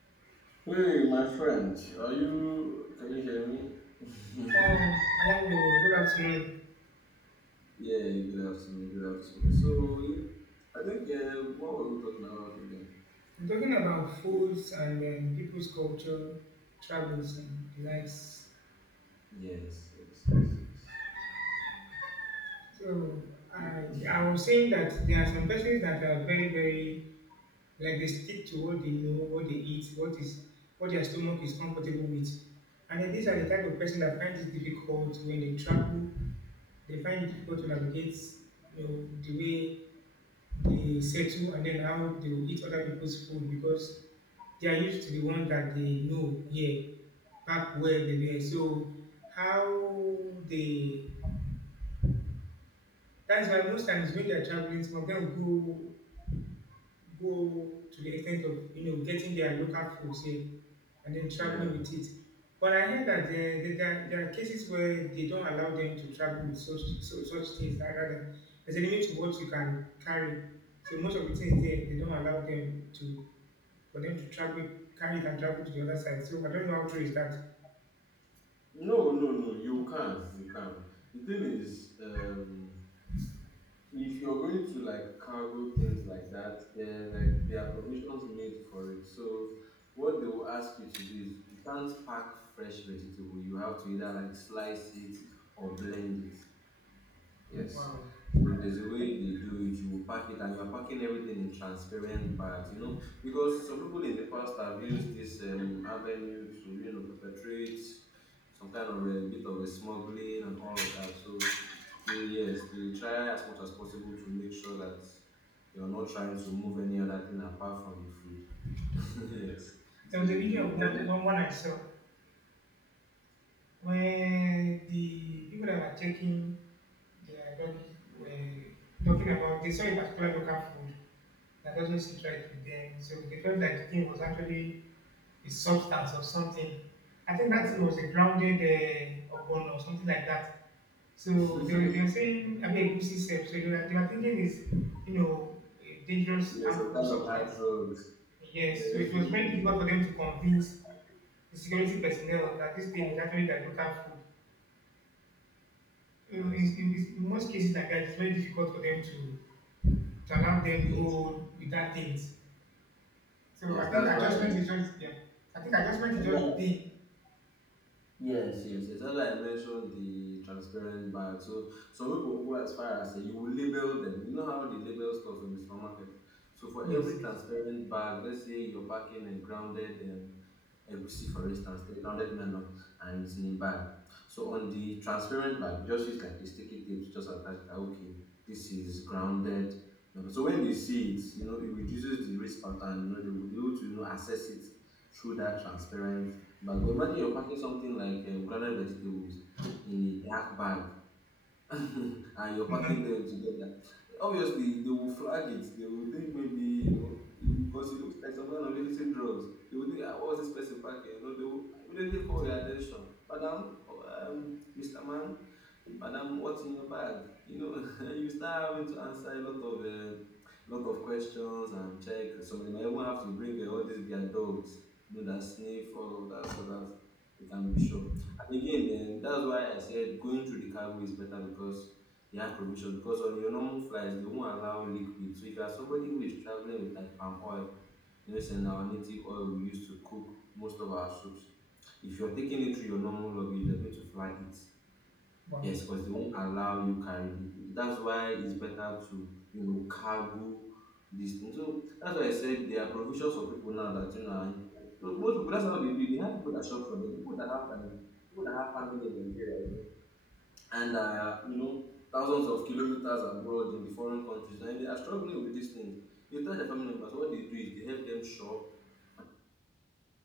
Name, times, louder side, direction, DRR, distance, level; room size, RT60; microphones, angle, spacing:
voice 1, 0.7-3.7 4.0-4.5 5.2-5.6 6.3-6.4 7.8-10.2 10.7-12.9 19.3-20.2 23.6-24.1 33.1-33.3 37.7-37.8 47.3-47.4 61.4-61.8 78.7-80.8 81.1-82.7 83.9-89.5 90.0-91.3 91.6-95.2 95.6-96.4 97.5-97.9 98.4-108.0 108.6-111.5 112.0-115.2 115.7-118.4 118.9-119.7 120.2-121.0 137.6-137.8 139.3-139.4 141.3-142.0 146.5-148.1 148.7-149.5 152.4-152.5 153.0-153.2 156.3-156.5 160.8-161.0 163.6-164.5 166.2-166.6 168.2-176.1 176.6-180.3 180.9-183.8 184.1-188.1 188.5-189.7 190.1-194.6 195.1-196.3 196.6-199.3 199.8-200.9 201.7-207.1 207.4-209.4 209.7-215.7 216.0-220.2 220.5-224.8 225.1-226.8 227.5-228.0 228.5-231.8 232.3-237.7 238.2-240.2 240.5-241.3 242.0-244.6 245.6-249.3 249.5-250.8 251.1-258.0 258.3-259.8 260.7-261.8 262.1-265.9 266.3-268.7, right 1 dB, 15° left, -5 dB, 5.6 m, -37 dB
voice 2, 4.5-6.4 9.4-9.8 13.4-16.3 16.9-18.4 20.3-20.5 20.9-26.9 27.8-30.3 30.8-32.3 32.9-36.3 36.9-38.3 38.7-39.7 40.5-43.9 44.6-46.8 47.5-48.8 49.3-51.4 52.0-52.1 53.3-55.9 56.3-56.4 57.1-60.4 61.0-62.0 62.6-68.2 68.7-69.7 70.1-70.4 70.8-73.2 73.9-74.7 75.0-77.3 82.1-82.2 83.1-83.2 85.8-85.9 87.1-87.7 97.5-98.0 98.3-98.5 102.3-102.4 104.9-105.0 110.8-110.9 111.4-111.5 118.6-119.0 120.1-121.8 123.8-126.5 127.3-127.8 128.1-128.7 129.0-130.9 131.6-134.7 135.4-136.8 137.3-140.4 141.2-144.8 145.1-145.5 145.8-147.4 148.4-150.7 151.5-154.2 156.3-159.3 159.8-159.9 160.3-162.2 163.6-165.1 165.5-166.7 176.8-177.0 196.8-196.9 199.6-199.7 202.7-202.9 206.8-206.9 207.4-207.5 215.9-216.0 228.1-228.2 245.5-245.7, right 1 dB, 70° right, 0 dB, 5.3 m, -32 dB
10.5 x 9.0 x 6.8 m, 0.69 s
head